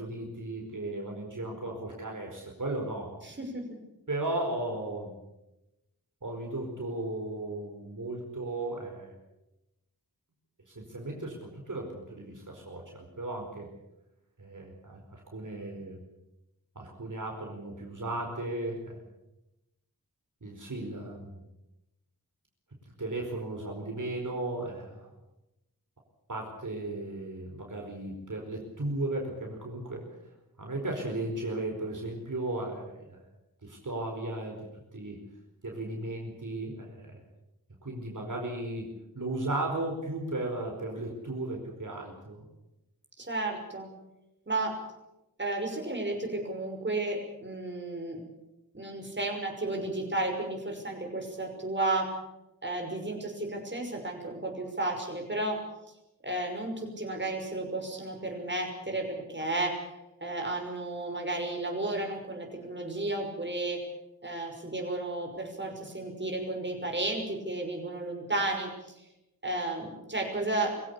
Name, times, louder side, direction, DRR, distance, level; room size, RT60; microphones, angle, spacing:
voice 1, 0.0-3.1 4.1-5.1 6.2-9.1 10.7-13.7 14.4-16.0 16.7-19.0 20.4-21.4 23.0-25.1 26.3-30.2 30.6-33.3 33.6-34.7 34.9-35.2 35.6-37.2 37.8-42.4, right 2 dB, 55° right, 1 dB, 4.8 m, -36 dB
voice 2, 3.2-3.6 43.2-43.9 44.5-44.8 45.4-48.2 48.7-52.1 52.6-55.6 56.2-59.9 60.2-63.8 64.2-68.7 69.4-70.9, right 2 dB, 30° right, 2 dB, 5.9 m, -33 dB
23.0 x 16.5 x 8.6 m, 0.94 s
wide cardioid pair, 75°, 37 cm